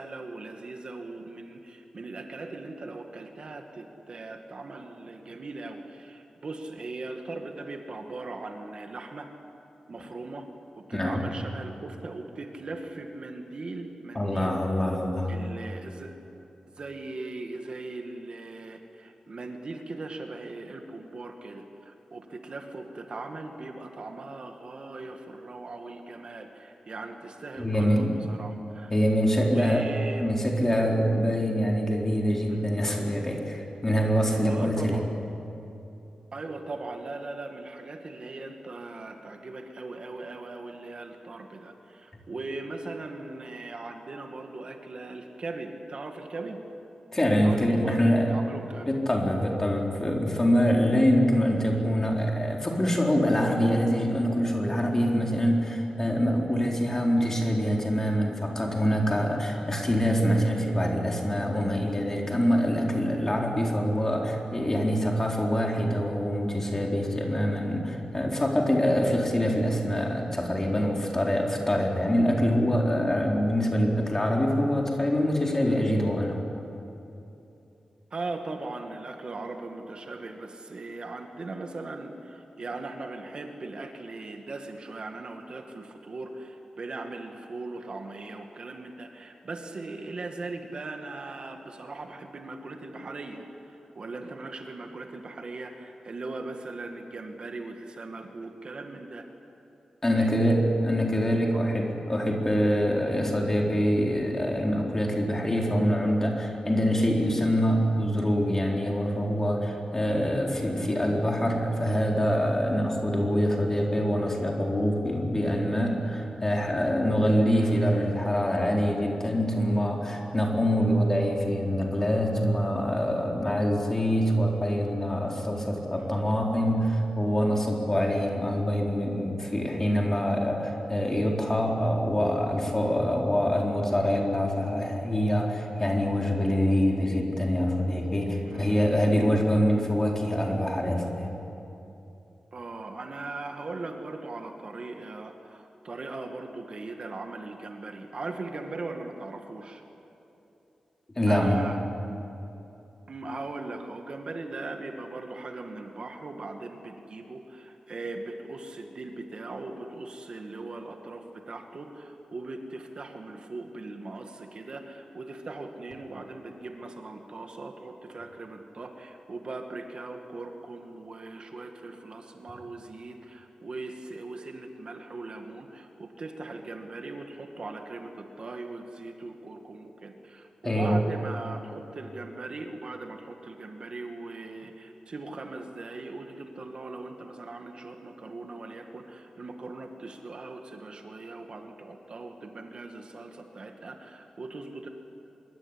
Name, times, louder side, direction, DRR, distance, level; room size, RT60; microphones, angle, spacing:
voice 1, 0.0-9.3 9.9-10.5 10.8-14.6 15.3-16.1 16.8-29.0 29.4-30.4 32.5-32.6 34.5-35.0 36.3-46.6 47.4-48.9 51.6-51.9 59.7-59.9 64.9-65.0 78.1-99.3 100.1-100.6 101.5-101.6 117.5-118.1 126.0-126.3 138.5-139.4 142.5-149.8 151.3-151.8 153.1-194.9, right 3 dB, 50° right, 4 dB, 2.2 m, -39 dB
voice 2, 10.9-11.3 14.1-15.3 27.6-28.1 28.9-29.8 30.2-35.0 47.1-48.3 48.9-76.4 100.0-141.3 151.2-151.6 180.6-181.0, equal, 20° left, 0 dB, 4.2 m, -25 dB
25.0 x 23.0 x 10.0 m, 2.9 s
wide cardioid pair, 135°, 2 cm